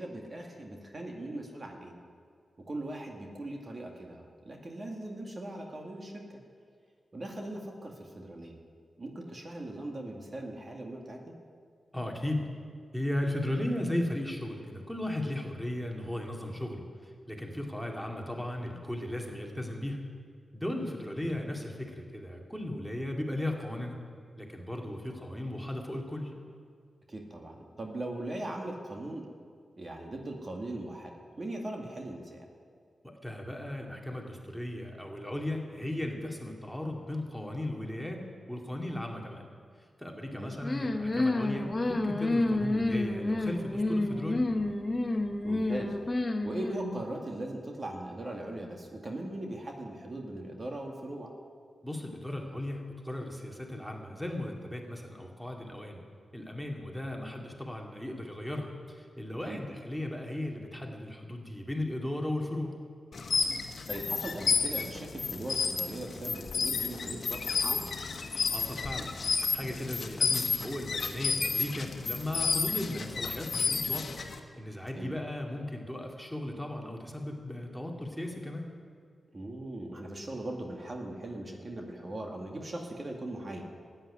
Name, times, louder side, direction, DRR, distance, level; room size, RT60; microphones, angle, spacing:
voice 1, 0.0-2.0 2.7-6.4 7.1-8.6 9.0-11.3 27.1-29.3 29.8-32.4 40.3-40.6 45.4-46.0 46.4-51.3 59.4-59.6 63.9-67.8 74.9-75.1 79.3-83.6, right 1 dB, 45° right, 1 dB, 2.1 m, -39 dB
voice 2, 11.9-12.5 12.9-20.0 20.5-24.0 24.4-26.3 33.2-38.2 38.5-39.5 40.0-44.4 51.8-56.0 56.3-62.8 68.3-69.1 69.5-74.1 74.6-78.7, left 1 dB, ahead, 1 dB, 2.3 m, -36 dB
sound 1, 40.6-47.0, left 2 dB, 35° left, 1.1 m, -29 dB
sound 2, 63.1-74.4, left 5 dB, 70° left, 1.2 m, -31 dB
13.0 x 9.1 x 9.9 m, 2.1 s
cardioid pair, 60°, 0 cm